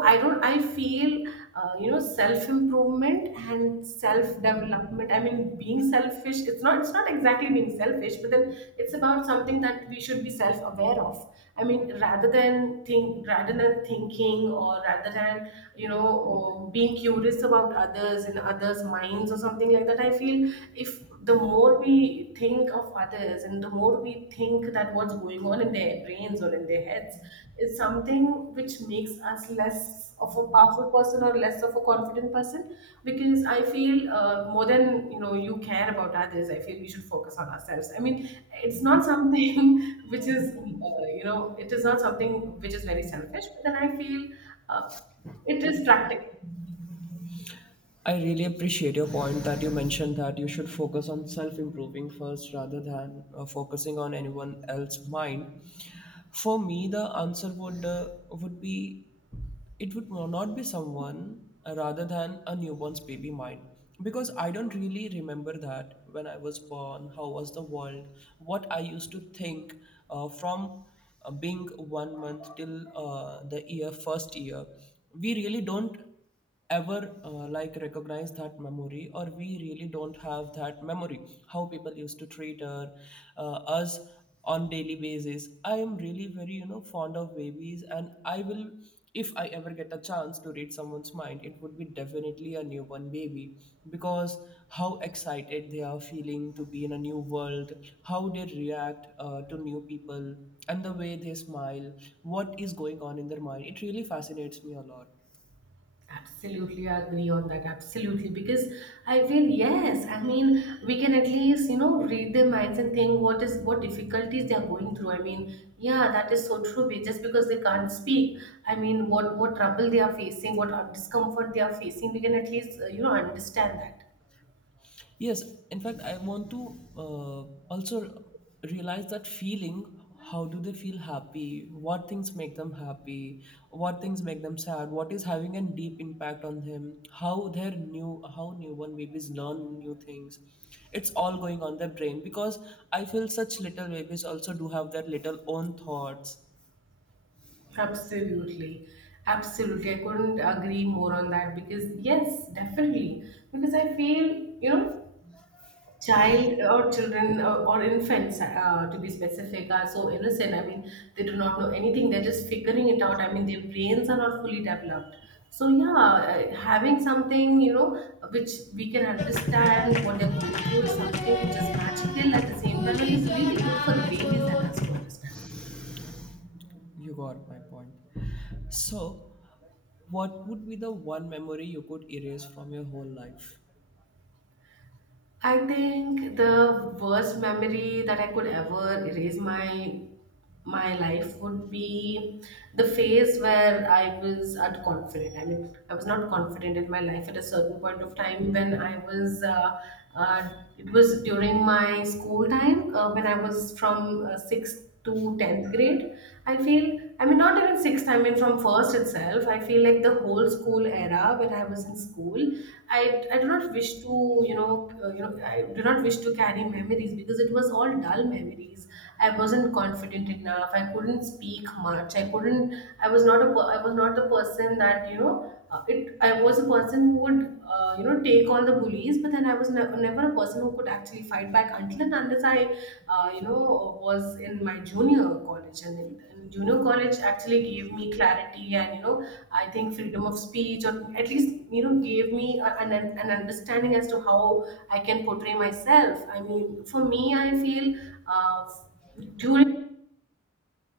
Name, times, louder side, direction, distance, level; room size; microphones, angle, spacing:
voice 1, 0.0-11.2 11.6-15.5 15.8-29.9 30.2-32.7 33.0-44.9 45.5-46.3 106.1-123.9 147.7-148.8 149.3-153.3 153.5-155.0 156.0-165.1 165.6-175.3 185.4-190.1 190.6-204.8 205.0-248.7 249.2-249.6, right 3 dB, 65° right, 1.5 m, -25 dB
voice 2, 21.0-21.4 26.3-26.5 26.8-27.3 30.2-30.6 38.7-39.0 40.2-40.5 42.9-43.1 44.9-45.0 45.2-45.4 45.7-45.8 46.4-47.7 48.0-58.9 59.3-59.5 59.8-63.7 64.0-70.7 71.2-74.7 75.1-76.0 76.7-81.2 81.5-84.0 84.4-88.7 89.1-93.5 93.8-100.4 100.7-105.0 124.8-128.2 128.6-140.4 140.7-146.4 147.5-147.8 155.3-156.4 175.3-179.7 180.1-183.6 249.0-249.3, equal, 5° left, 2.2 m, -35 dB
sound 1, 169.2-175.0, left 1 dB, 40° left, 2.2 m, -29 dB
21.5 x 16.5 x 9.9 m
head